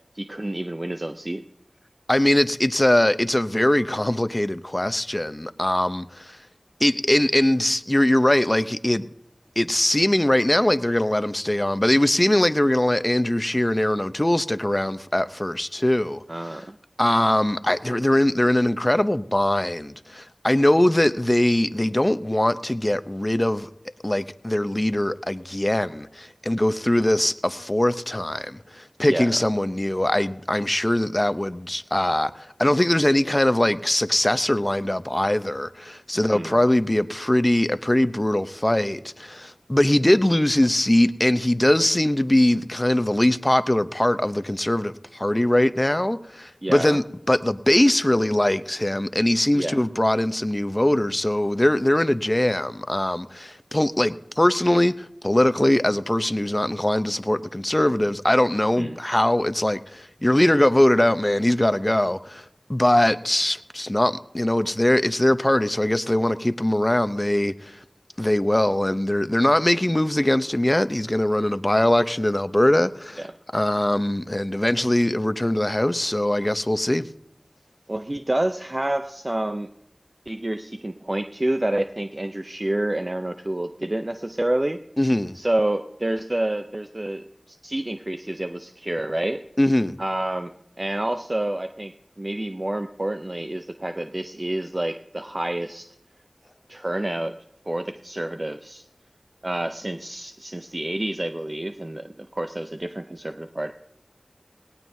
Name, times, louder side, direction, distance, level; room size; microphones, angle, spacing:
voice 1, 0.1-1.4 16.3-16.8 29.1-29.4 36.1-36.6 46.6-47.0 49.5-49.8 58.8-59.0 73.2-73.3 77.9-79.7 80.3-84.8 85.3-89.5 90.0-95.9 96.7-97.4 97.7-98.9 99.4-103.7, right 1 dB, 40° right, 0.6 m, -28 dB
voice 2, 2.1-6.4 6.8-9.0 9.6-16.6 17.0-23.7 24.0-62.4 62.7-67.8 68.2-73.2 73.5-77.1 85.0-85.4 89.6-90.0, left 1 dB, 30° left, 0.7 m, -21 dB
19.0 x 18.5 x 2.7 m
wide cardioid pair, 45°, 0 cm